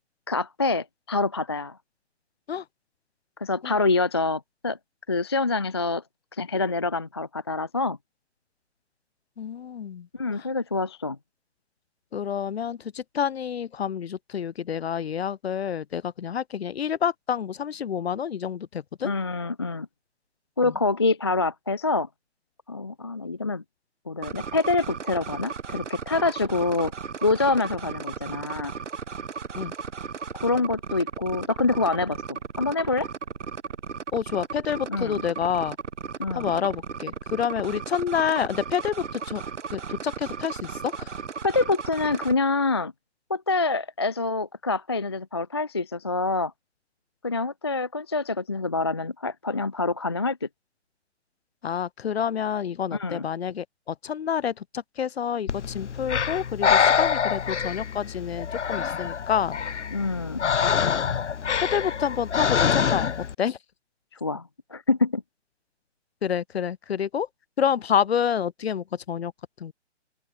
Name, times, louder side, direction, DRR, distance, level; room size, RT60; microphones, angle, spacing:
voice 1, 0.3-1.8 3.4-4.8 5.1-6.0 6.4-8.0 10.1-11.2 19.0-19.9 20.6-22.1 22.7-23.6 24.1-26.9 27.2-28.7 30.4-33.1 34.9-35.2 36.2-36.5 41.4-42.9 43.3-46.5 47.2-50.5 52.9-53.3 59.9-60.4 64.2-65.2, left 3 dB, 25° left, 0.4 m, -26 dB
voice 2, 9.4-10.1 10.4-10.5 12.1-19.1 20.6-20.7 29.6-29.7 34.1-35.8 36.3-39.4 39.7-41.1 51.6-59.6 60.6-61.1 61.7-63.6 66.2-67.3 67.6-69.3 69.6-69.7, left 8 dB, 60° left, 2.2 m, -28 dB
sound 1, 24.2-42.3, right 6 dB, 85° right, 3.0 m, -35 dB
Breathing, 55.5-63.4, left 7 dB, 80° left, 1.8 m, -25 dB
open air
hypercardioid pair, 160°, 35 cm